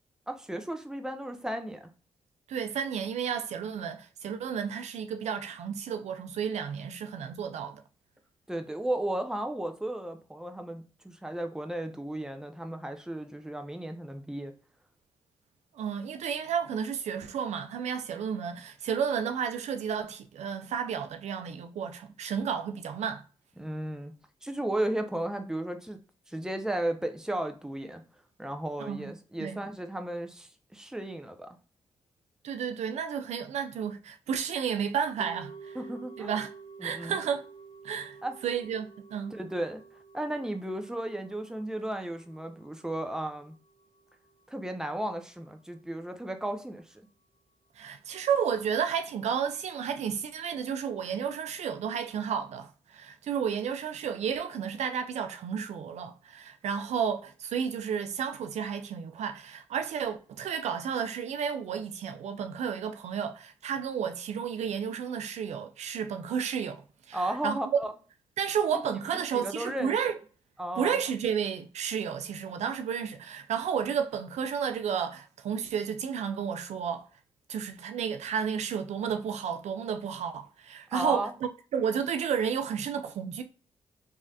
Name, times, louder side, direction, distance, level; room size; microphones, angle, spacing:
voice 1, 0.3-1.9 8.5-14.5 23.6-24.1 24.4-26.0 26.3-28.0 28.4-31.6 35.7-36.3 36.8-37.2 38.2-38.4 39.3-39.8 40.1-43.5 44.5-47.0 67.1-67.9 68.7-70.0 70.6-71.0 80.9-81.3, right 1 dB, 5° right, 0.6 m, -34 dB
voice 2, 2.5-7.8 15.8-23.2 28.8-29.1 29.4-29.6 32.4-35.7 36.2-36.5 36.8-37.5 37.8-38.2 38.4-39.3 47.8-67.5 68.4-70.2 70.8-77.1 77.5-81.3 81.7-83.4, right 7 dB, 65° right, 0.4 m, -32 dB
bell-bowl G-ish, 35.2-45.5 45.7-45.8, right 5 dB, 35° left, 0.8 m, -51 dB
3.1 x 2.7 x 2.3 m
supercardioid pair, 50°, 12 cm